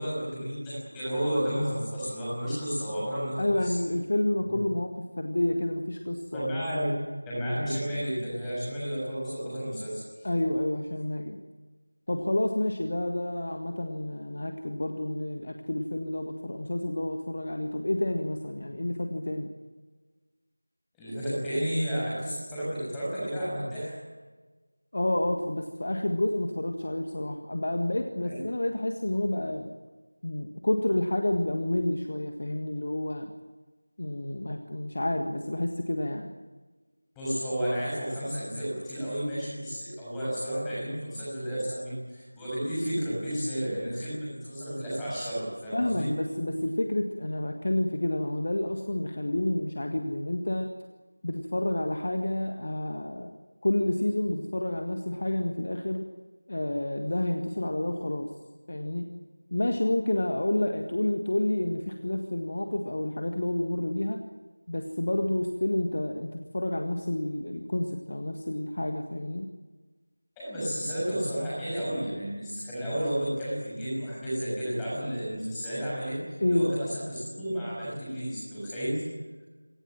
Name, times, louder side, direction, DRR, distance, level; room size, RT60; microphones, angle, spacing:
voice 1, 0.0-3.7 4.4-4.6 6.3-6.9 7.3-10.3 20.9-24.0 28.2-28.4 37.1-46.1 70.4-76.2 76.5-79.0, equal, 5° left, -9 dB, 6.6 m, -32 dB
voice 2, 3.4-7.0 10.2-11.4 12.1-19.5 24.9-29.7 30.2-33.3 34.0-36.3 45.7-50.7 51.2-53.3 53.6-56.1 56.5-58.3 58.7-59.1 59.5-64.2 64.7-69.5 76.4-76.8, left 1 dB, 35° left, 5 dB, 1.7 m, -29 dB
26.5 x 18.0 x 7.7 m, 1.3 s
figure-of-eight pair, 175°, 0 cm